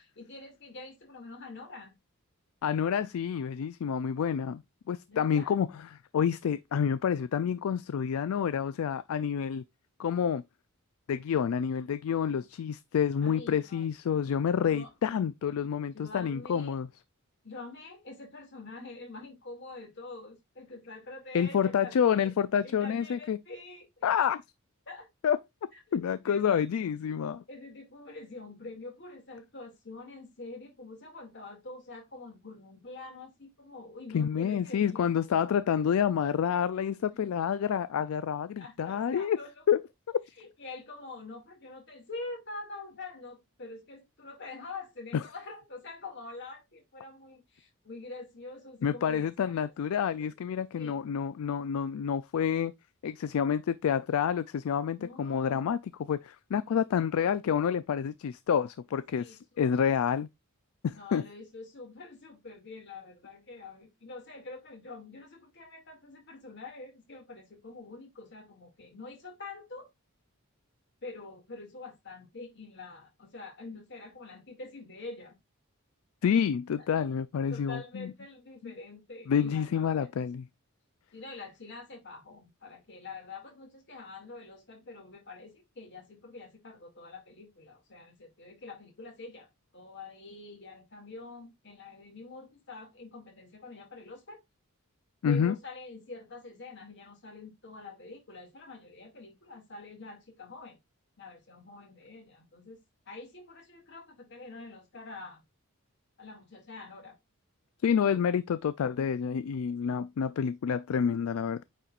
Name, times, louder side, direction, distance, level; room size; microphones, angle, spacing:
voice 1, 0.0-2.0 5.1-5.6 13.2-13.9 14.6-14.9 15.9-16.8 17.4-22.3 22.6-24.1 24.9-25.1 25.7-26.6 27.5-35.1 37.2-37.3 38.6-39.5 40.4-50.3 50.7-51.0 55.0-55.6 59.1-59.4 60.9-69.9 71.0-75.4 77.5-79.9 81.1-94.4 95.2-100.8 101.2-105.4 106.2-107.2 108.0-108.1 109.8-110.0, left 3 dB, 55° left, 2.3 m, -46 dB
voice 2, 2.6-4.6 4.9-9.6 10.0-10.4 11.1-16.9 21.3-23.4 24.0-24.4 25.2-25.4 25.9-27.4 34.1-39.4 39.7-39.8 40.1-40.2 45.1-45.2 48.8-52.7 53.0-60.3 60.8-61.2 76.2-78.1 78.6-78.7 79.3-80.5 95.2-95.6 107.8-111.6, left 7 dB, 70° left, 0.3 m, -28 dB
9.0 x 4.3 x 2.4 m
head